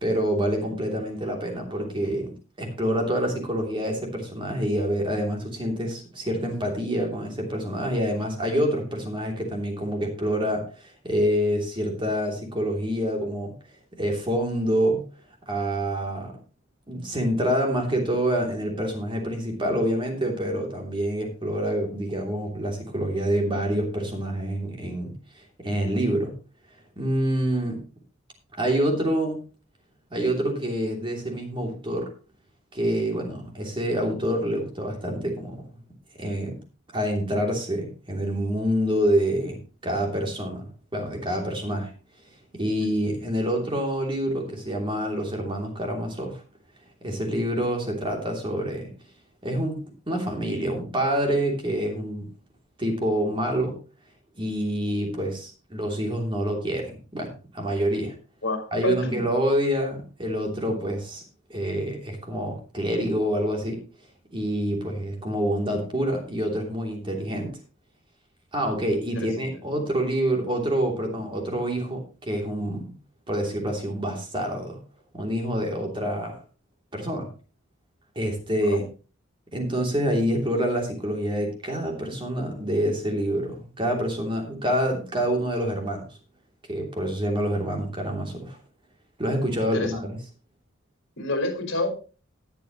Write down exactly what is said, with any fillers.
pero vale completamente la pena porque explora toda la psicología de ese personaje y a ver, además tú sientes cierta empatía con ese personaje y además hay otros personajes que también como que explora eh, cierta psicología como eh, fondo, ah, centrada más que todo en el personaje principal obviamente, pero también explora digamos la psicología de varios personajes en, en en el libro. Mm, hay otro, hay otro que es de ese mismo autor, que bueno, ese autor le gusta bastante como eh, adentrarse en el mundo de cada persona, bueno, de cada personaje. Y en el otro libro que se llama Los Hermanos Karamazov, ese libro se trata sobre, es un- una familia, un padre que es un tipo malo y pues los hijos no lo quieren, bueno, la mayoría. Wow. Hay uno que lo odia, el otro pues eh, es como clérigo o algo así y pues es como bondad pura y otro es muy inteligente. Ah, ok, y tiene Interesante. otro libro, otro, perdón, otro hijo que es un, por decirlo así, un bastardo, un hijo de otra persona. Este, entonces ahí explora la psicología de cada persona de ese libro, cada persona, cada, cada uno de los hermanos, que por eso se llama Los Hermanos Karamazov. ¿Lo has escuchado alguna Interesante. vez? No lo he escuchado,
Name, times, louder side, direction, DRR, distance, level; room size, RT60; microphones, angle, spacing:
voice 1, 0.0-13.5 14.0-15.0 15.5-16.3 16.9-26.3 27.0-27.8 28.6-29.4 30.1-32.1 32.7-35.6 36.2-36.6 36.9-41.9 42.5-46.4 47.0-48.9 49.4-49.8 50.1-52.3 52.8-53.8 54.4-58.1 58.7-61.2 61.5-63.8 64.3-67.5 68.5-72.9 73.3-74.8 75.1-76.4 76.9-77.3 78.1-78.8 79.5-86.1 86.7-88.6 89.2-90.2, equal, 25° right, 1 dB, 3.0 m, -27 dB
voice 2, 58.4-59.3 69.1-69.3 78.6-78.8 89.7-89.9 91.2-91.9, left 2 dB, 60° left, 4 dB, 5.5 m, -28 dB
20.0 x 6.8 x 3.1 m, 0.35 s
head